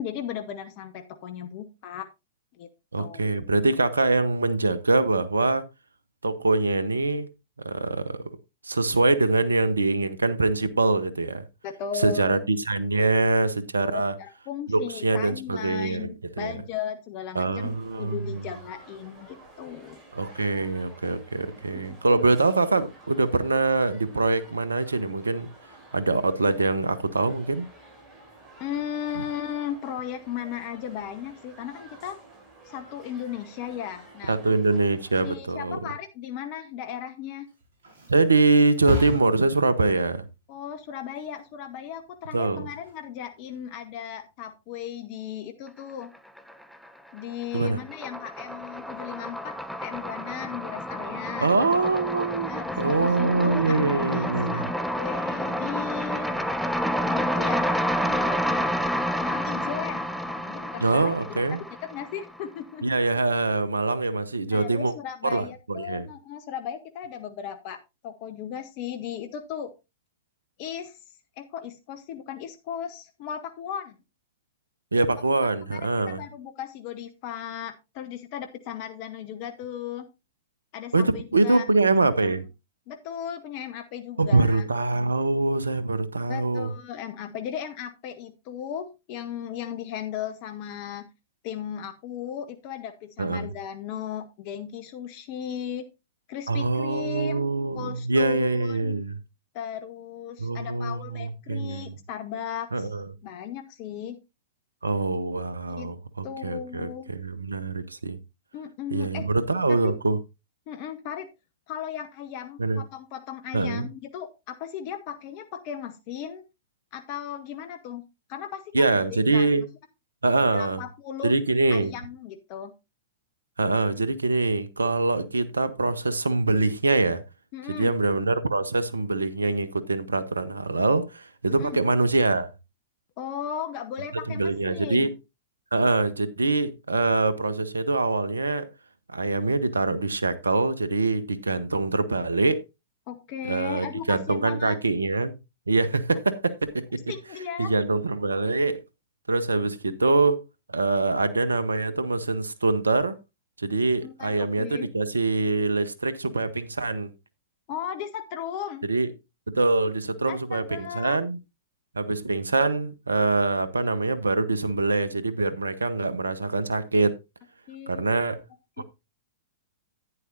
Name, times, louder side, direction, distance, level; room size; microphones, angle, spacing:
voice 1, 0.0-2.1 2.6-2.7 3.0-3.2 11.6-12.4 13.8-17.5 18.0-20.0 21.7-21.8 22.1-22.2 28.6-32.2 32.7-34.4 35.2-37.5 40.5-46.1 47.1-49.5 49.8-51.5 52.5-54.7 55.0-56.3 57.0-57.8 58.1-58.7 59.2-61.4 61.9-62.8 64.5-69.7 70.6-71.0 71.4-73.9 75.7-80.1 80.7-81.6 82.9-84.6 86.3-91.1 91.4-95.8 96.3-97.5 97.7-99.0 99.5-102.9 103.2-104.2 105.8-105.9 106.2-107.1 108.5-109.3 109.7-109.9 110.7-111.3 111.7-116.4 116.9-118.0 118.3-119.5 120.5-121.3 121.7-122.7 127.5-127.9 131.6-131.8 133.2-135.1 143.1-144.8 147.1-147.7 149.8-150.0 154.0-154.9 157.7-158.8 160.3-161.2 167.7-168.0 168.8-168.9, left 9 dB, 45° left, 1.0 m, -36 dB
voice 2, 2.9-5.6 6.2-7.3 7.6-8.2 8.6-11.4 11.9-14.1 14.7-16.1 16.4-16.5 17.3-18.4 20.1-25.5 25.9-27.7 29.2-29.3 34.3-35.8 38.1-40.3 42.3-42.7 47.5-47.8 51.4-54.7 60.8-61.6 62.8-64.9 65.2-66.1 74.9-76.2 80.9-82.4 84.2-86.7 93.2-93.5 96.5-99.2 100.4-101.9 102.7-103.0 104.8-108.2 108.9-110.2 112.6-112.8 113.5-113.9 118.7-119.7 120.2-120.8 121.2-121.9 123.6-127.2 127.7-132.5 134.3-135.1 135.7-138.7 139.1-142.6 143.5-145.3 145.7-147.0 147.6-148.8 149.3-150.4 150.7-153.1 153.6-157.1 158.9-159.1 159.5-161.4 161.9-167.2 167.9-168.4, right 3 dB, 85° right, 0.9 m, -24 dB
sound 1, 17.6-35.4, right 2 dB, 25° right, 6.4 m, -51 dB
Thump thud, 37.3-44.7 45.2-45.6, equal, 65° right, 4.9 m, -37 dB
Scary transition, 46.1-46.9 47.2-62.4, equal, ahead, 1.1 m, -29 dB
11.0 x 9.7 x 2.6 m
figure-of-eight pair, 105°, 0 cm